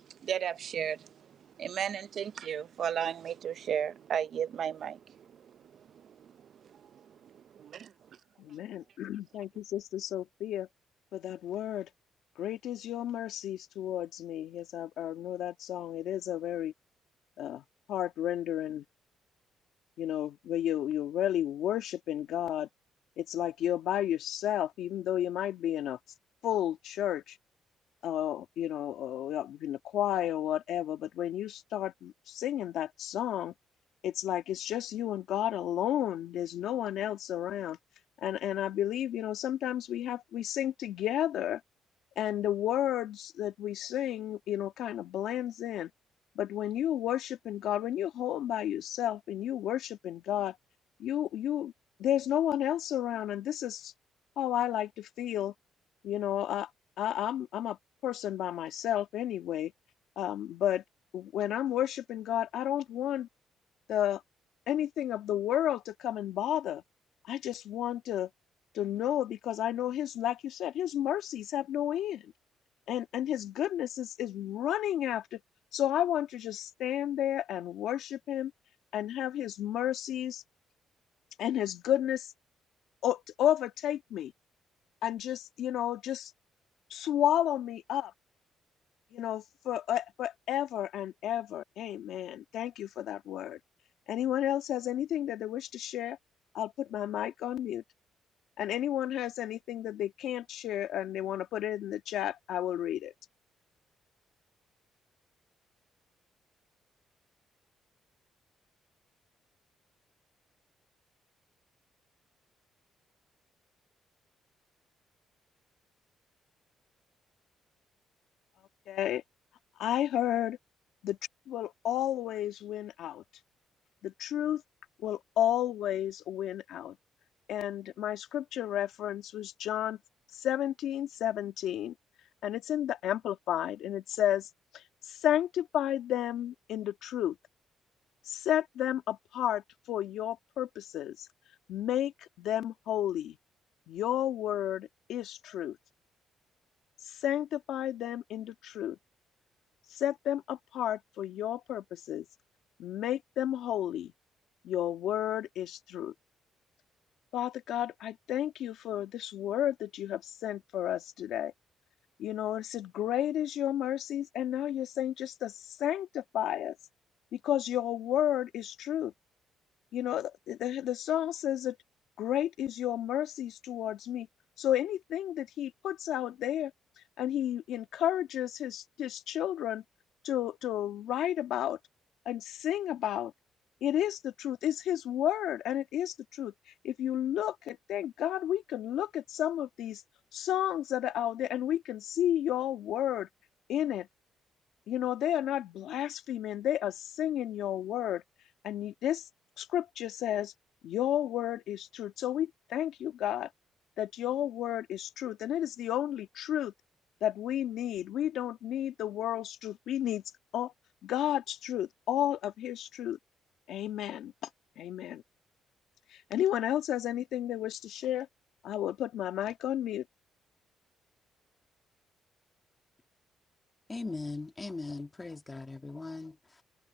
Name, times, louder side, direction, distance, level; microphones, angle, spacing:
voice 1, 0.0-7.9, right 8 dB, 60° right, 0.7 m, -35 dB
voice 2, 8.4-10.7 11.1-11.9 12.4-16.7 17.4-17.6 17.9-18.8 20.0-22.7 23.2-26.0 26.4-27.4 28.0-33.5 34.0-37.8 38.2-41.6 42.2-45.9 46.4-50.6 51.0-51.7 52.0-53.9 54.4-55.5 56.0-56.7 57.0-57.8 58.0-59.7 60.2-60.8 61.1-63.3 63.9-64.2 64.7-66.8 67.3-68.3 68.7-72.3 72.9-75.4 75.7-78.5 78.9-80.4 81.4-82.3 83.0-84.3 85.0-86.3 86.9-88.1 89.1-93.6 94.1-96.2 96.5-97.8 98.6-103.1 118.9-119.2 119.8-120.6 121.0-121.2 121.5-123.2 124.0-124.6 125.0-127.0 127.5-130.0 130.3-131.9 132.4-134.5 134.7-137.3 138.3-141.3 141.7-143.4 143.9-145.8 147.0-149.0 149.9-152.3 152.8-154.1 154.6-156.1 157.3-161.5 162.2-166.8 167.3-169.1 169.9-171.8 172.2-174.3 174.6-176.7 177.2-179.8 180.2-181.8 182.3-183.3 183.8-186.5 186.8-190.0 190.3-193.3 193.7-194.1 194.9-198.2 198.6-199.3 199.6-200.5 200.8-203.5 204.0-206.7 207.2-210.2 210.5-210.7 211.0-213.2 213.7-214.5 214.8-215.2 216.1-218.3 218.6-220.0, left 11 dB, 80° left, 2.1 m, -32 dB
voice 3, 223.9-226.6, left 3 dB, 25° left, 2.4 m, -39 dB
cardioid pair, 90°, 0 cm